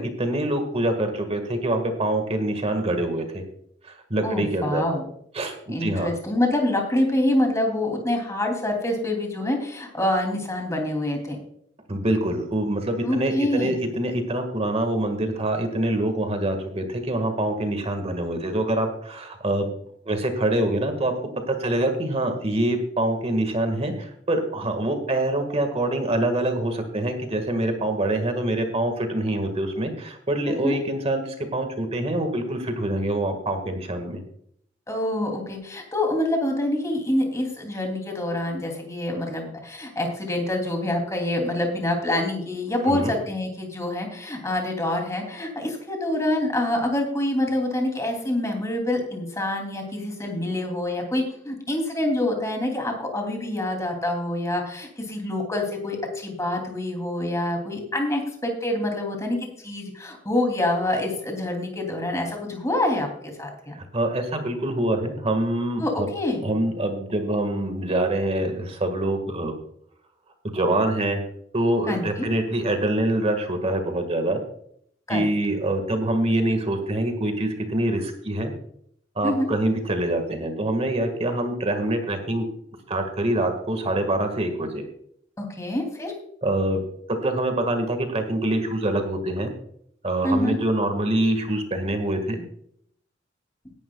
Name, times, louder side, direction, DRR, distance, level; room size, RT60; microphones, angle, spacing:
voice 1, 0.0-3.4 3.8-4.8 5.3-6.1 11.9-19.7 20.1-21.1 21.5-34.2 42.8-43.1 63.7-66.1 66.4-69.5 70.4-71.2 71.5-74.4 75.1-78.5 79.2-82.5 82.9-84.8 86.4-86.8 87.1-89.5 90.0-92.5, right 1 dB, 35° right, 6 dB, 1.7 m, -25 dB
voice 2, 4.2-5.0 5.7-11.4 13.0-13.8 30.5-30.8 34.9-63.7 65.8-66.5 71.9-72.3 75.1-75.3 79.2-79.5 85.4-86.1 90.2-90.6, left 1 dB, 15° left, 2 dB, 2.9 m, -26 dB
18.0 x 10.5 x 2.3 m, 0.67 s
head